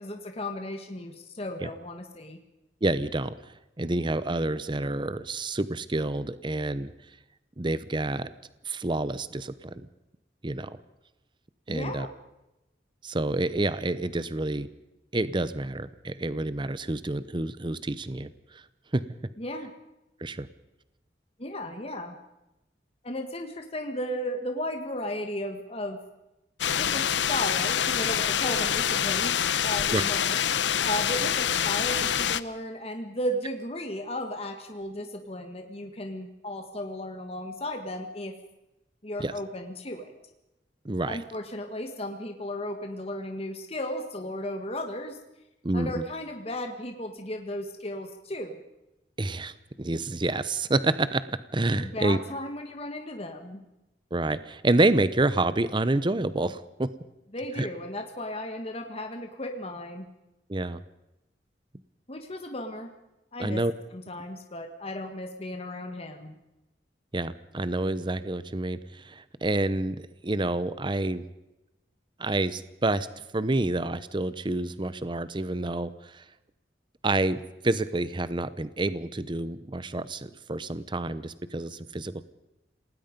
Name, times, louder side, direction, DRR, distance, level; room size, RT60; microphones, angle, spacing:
voice 1, 0.0-2.4 11.7-12.1 19.4-19.7 21.4-22.2 23.0-26.0 26.8-29.3 29.6-38.3 39.0-40.1 41.0-45.2 45.7-48.6 51.8-53.6 57.3-60.0 62.1-62.9 63.3-63.6 63.9-66.3, left 1 dB, 35° left, 5 dB, 1.7 m, -35 dB
voice 2, 2.8-3.3 3.8-6.9 7.6-8.3 8.6-9.9 10.4-10.8 11.7-12.1 13.0-14.7 15.1-18.6 18.9-19.0 20.2-20.5 29.9-30.0 39.2-39.3 40.8-41.2 45.6-46.0 49.2-52.2 54.1-56.9 57.6-57.7 60.5-60.8 63.4-63.7 67.1-71.2 72.2-73.1 73.3-76.2 77.0-82.2, right 2 dB, 25° right, 15 dB, 0.8 m, -28 dB
sound 1, 26.6-32.4, left 9 dB, 85° left, 0.8 m, -26 dB
28.0 x 19.0 x 5.3 m, 0.94 s
head